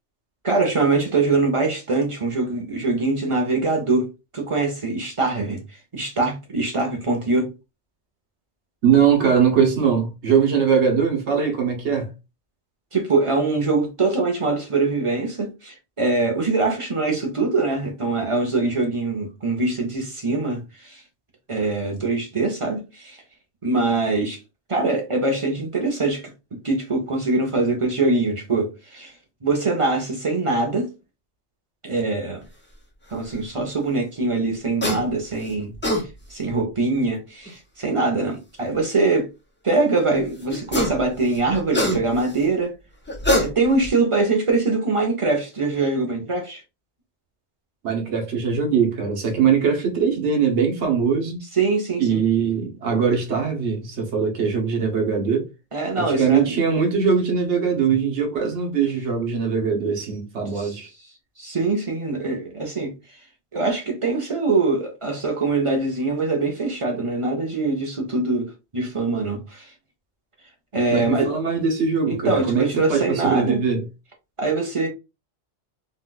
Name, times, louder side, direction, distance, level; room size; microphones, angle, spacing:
voice 1, 0.4-5.6 5.9-7.5 12.9-21.0 21.5-23.2 23.6-24.4 24.7-29.1 29.4-30.9 31.8-32.4 33.1-35.7 36.3-39.3 39.6-42.7 43.4-46.6 51.5-52.2 55.7-56.6 60.5-60.8 61.4-62.9 63.5-69.7 70.7-71.3 72.1-73.6 74.4-74.9, right 3 dB, 35° right, 0.7 m, -23 dB
voice 2, 8.8-12.1 47.8-51.4 52.0-55.5 55.9-60.9 70.9-73.8, right 6 dB, 85° right, 1.2 m, -21 dB
sound 1, 34.8-35.0 35.6-36.0 37.5-37.6 40.5-41.0 41.3-42.3 43.1-43.9, equal, 10° left, 0.6 m, -22 dB
3.8 x 2.3 x 2.3 m
omnidirectional pair, 1.1 m